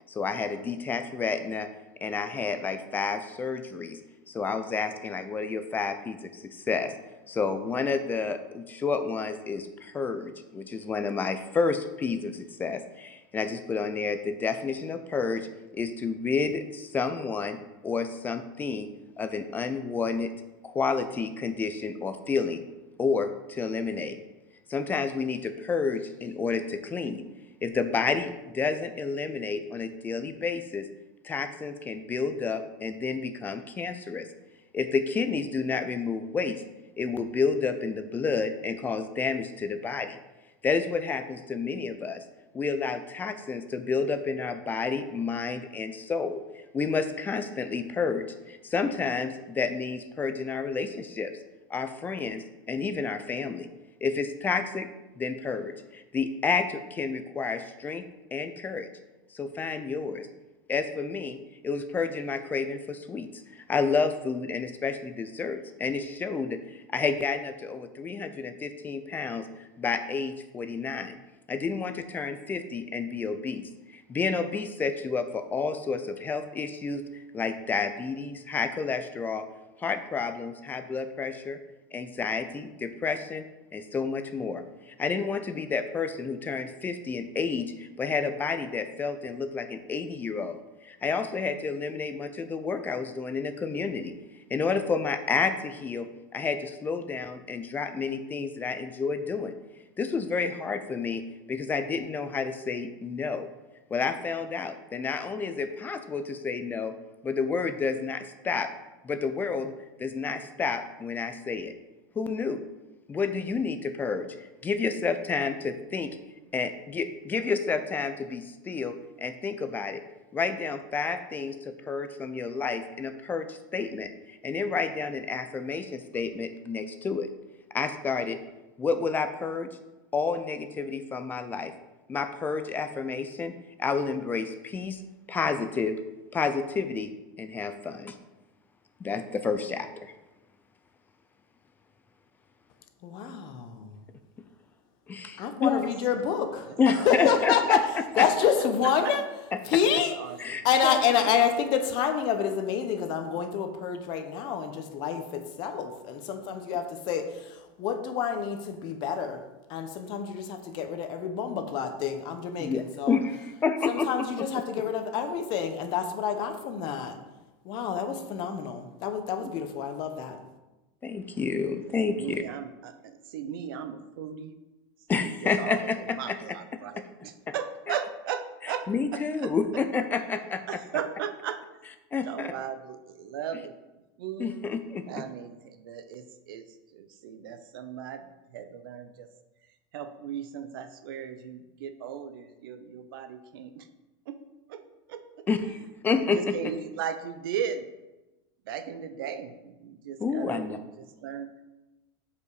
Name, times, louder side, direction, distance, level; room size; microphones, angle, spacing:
voice 1, 0.1-1.7 2.0-4.0 4.3-6.9 7.3-15.5 15.7-17.6 17.8-18.9 19.2-20.3 20.6-22.6 23.0-24.2 24.7-27.2 27.6-30.9 31.2-34.3 34.7-36.6 37.0-40.2 40.6-42.2 42.5-46.4 46.7-51.3 51.7-53.7 54.0-54.9 55.2-58.0 58.3-58.9 59.3-60.3 60.7-61.4 61.6-63.3 63.7-66.6 66.9-69.5 69.8-71.2 71.5-77.0 77.3-79.4 79.8-81.6 81.9-83.4 83.7-84.6 85.0-94.1 94.5-99.5 100.0-101.2 101.5-103.5 103.9-106.9 107.2-108.7 109.0-109.7 110.0-111.7 112.2-112.6 113.1-116.2 116.5-120.0 120.3-127.3 127.7-128.4 128.8-129.7 130.1-131.7 132.1-133.5 133.8-135.0 135.3-136.0 136.3-137.1 137.4-138.2 139.0-140.1 145.1-145.8 146.8-147.8 150.4-151.0 162.6-163.4 163.6-164.1 171.0-172.4 175.1-176.6 177.0-177.1 177.5-177.6 177.9-178.0 178.6-180.8 182.1-182.5 184.4-185.3 195.5-195.8 196.0-196.7 200.2-200.8, left 5 dB, 15° left, 0.5 m, -30 dB
voice 2, 143.0-144.0 145.4-149.4 149.6-163.2 163.9-167.2 167.6-170.4, left 8 dB, 40° left, 0.9 m, -28 dB
voice 3, 172.1-174.5 175.2-175.8 176.2-179.2 180.7-181.6 182.2-183.7 184.2-184.6 185.1-186.6 186.9-188.2 188.5-189.3 189.9-193.8 194.3-194.4 194.7-194.8 195.1-195.2 196.3-197.9 198.7-200.7 201.2-201.5, right 8 dB, 80° right, 0.7 m, -36 dB
7.0 x 5.2 x 4.9 m
supercardioid pair, 150°, 11 cm